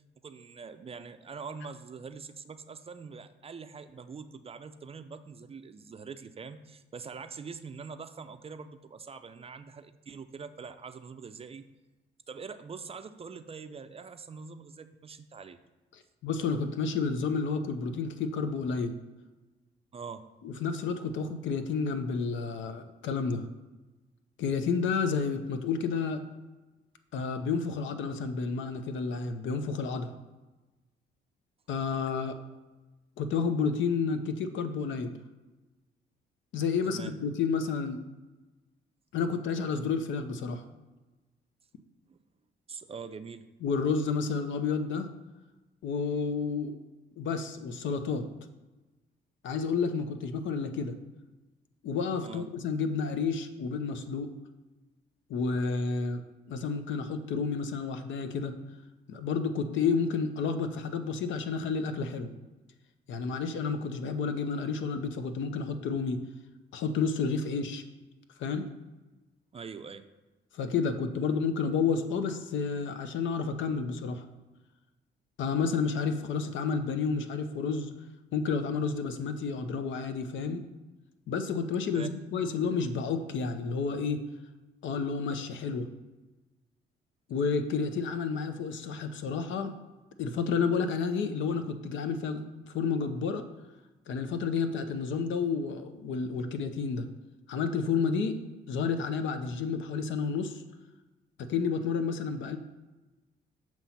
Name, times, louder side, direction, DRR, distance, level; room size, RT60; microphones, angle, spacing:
voice 1, 0.2-11.7 12.3-15.6 19.9-20.2 36.9-37.1 42.1-42.2 42.7-43.5 52.2-52.5 69.5-70.0 81.9-82.1, right 5 dB, 30° right, 9 dB, 0.4 m, -44 dB
voice 2, 15.9-19.0 20.4-23.5 24.4-26.2 27.1-30.1 31.7-32.4 33.2-35.1 36.5-38.0 39.1-40.6 43.6-45.1 45.8-46.7 47.2-48.3 49.4-50.9 51.8-54.3 55.3-56.2 56.5-58.5 59.1-62.3 63.1-66.2 66.7-67.8 68.4-68.7 70.5-74.2 75.4-77.9 78.3-80.6 81.3-84.2 84.8-85.9 87.3-89.7 90.2-93.5 94.1-97.1 97.5-98.4 98.7-100.6 101.4-102.6, left 5 dB, 75° left, 9 dB, 0.7 m, -30 dB
7.3 x 3.0 x 5.6 m, 1.1 s
cardioid pair, 90°, 20 cm